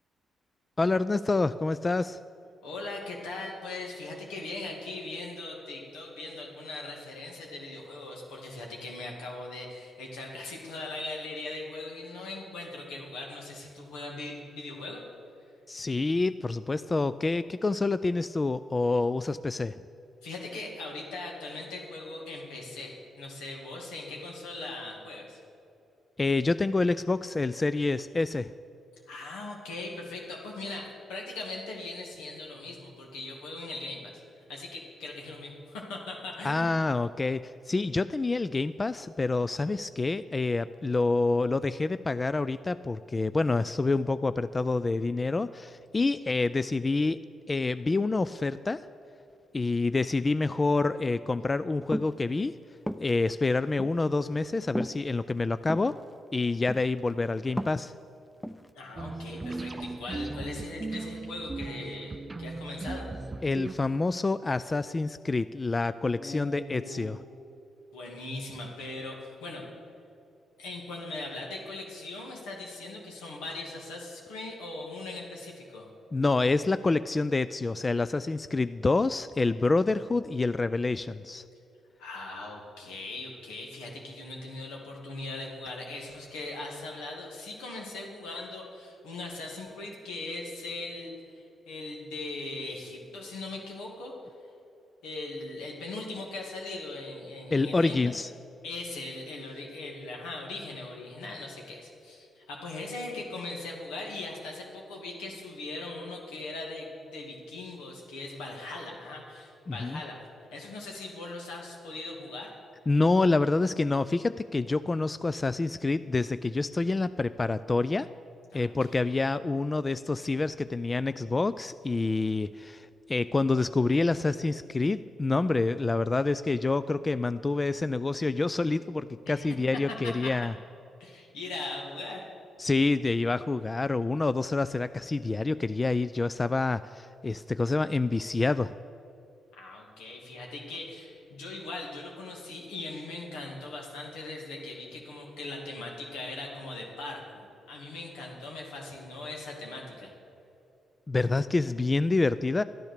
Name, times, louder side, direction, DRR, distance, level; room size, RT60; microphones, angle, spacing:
voice 1, 0.8-2.2 15.7-19.7 26.2-28.5 36.4-47.2 47.5-48.8 49.5-52.5 53.0-55.9 56.3-57.9 63.4-67.2 76.1-81.4 97.5-98.3 109.7-110.0 112.9-118.1 118.5-130.5 132.6-138.7 151.1-152.6, left 3 dB, 30° left, 14 dB, 0.3 m, -27 dB
voice 2, 2.6-15.0 20.2-25.4 29.1-34.2 34.5-36.7 58.7-63.1 66.2-67.2 67.9-69.6 70.6-75.9 82.0-94.1 95.0-98.1 98.6-110.2 110.5-112.5 118.5-118.7 129.3-129.5 130.0-130.1 131.0-132.2 139.5-150.1, left 2 dB, 85° left, -1 dB, 2.4 m, -40 dB
sound 1, 51.9-52.2 52.9-53.1 53.8-53.9 54.7-55.0 55.7-55.9 56.7-57.1 57.4-57.9 58.4-58.7, equal, 10° left, 0.7 m, -33 dB
sound 2, 59.0-64.1, right 3 dB, 30° right, 0.4 m, -38 dB
12.0 x 10.5 x 6.6 m, 2.7 s
supercardioid pair, 55°, 0 cm